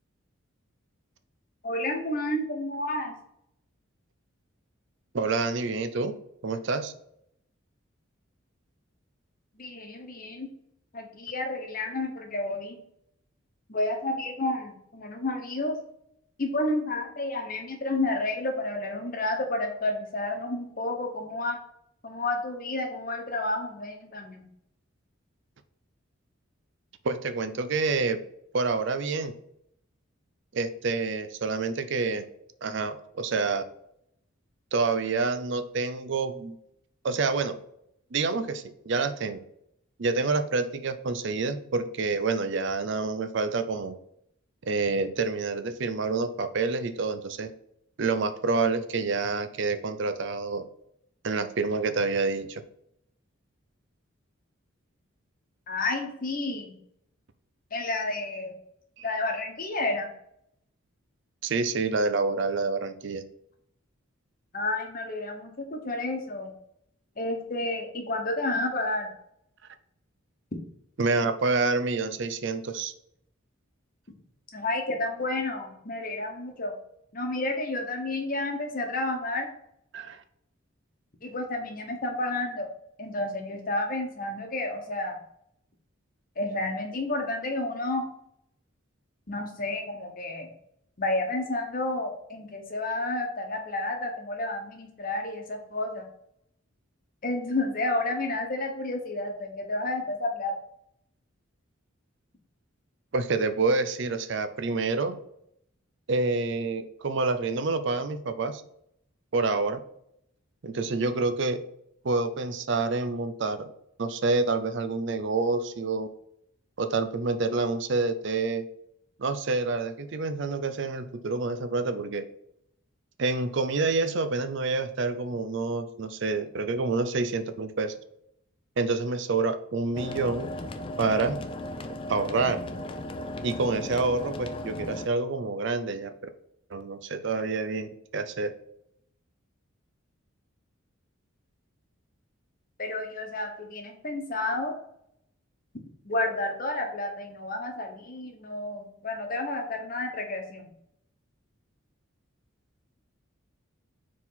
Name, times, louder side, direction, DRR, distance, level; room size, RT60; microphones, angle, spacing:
voice 1, 1.6-3.1 9.6-10.5 10.9-12.8 13.7-15.8 16.4-21.6 22.0-24.4 55.7-56.8 57.7-58.5 59.0-60.1 64.5-66.5 67.2-69.1 74.5-76.7 77.1-79.5 81.2-82.7 83.0-85.2 86.4-88.1 89.3-90.5 91.0-96.1 97.2-100.5 142.8-144.7 146.0-150.7, left 2 dB, 40° left, 3 dB, 1.1 m, -30 dB
voice 2, 5.1-6.1 6.4-6.9 27.0-28.2 28.5-29.3 30.5-32.3 32.6-33.6 34.7-36.6 37.0-37.6 38.1-39.4 40.0-44.0 44.7-47.5 48.0-50.6 51.2-52.6 59.0-59.1 61.4-63.2 71.0-72.9 79.9-80.2 103.1-105.1 106.1-108.6 109.3-109.8 110.6-111.6 112.0-113.7 114.0-116.1 116.8-118.7 119.2-122.2 123.2-127.9 128.8-130.5 131.0-131.4 132.1-132.6 133.4-136.1 136.7-138.5, right 3 dB, 55° right, 11 dB, 0.5 m, -27 dB
sound 1, 129.9-135.1, left 1 dB, 25° left, 0.3 m, -36 dB
4.7 x 4.0 x 5.6 m, 0.74 s
head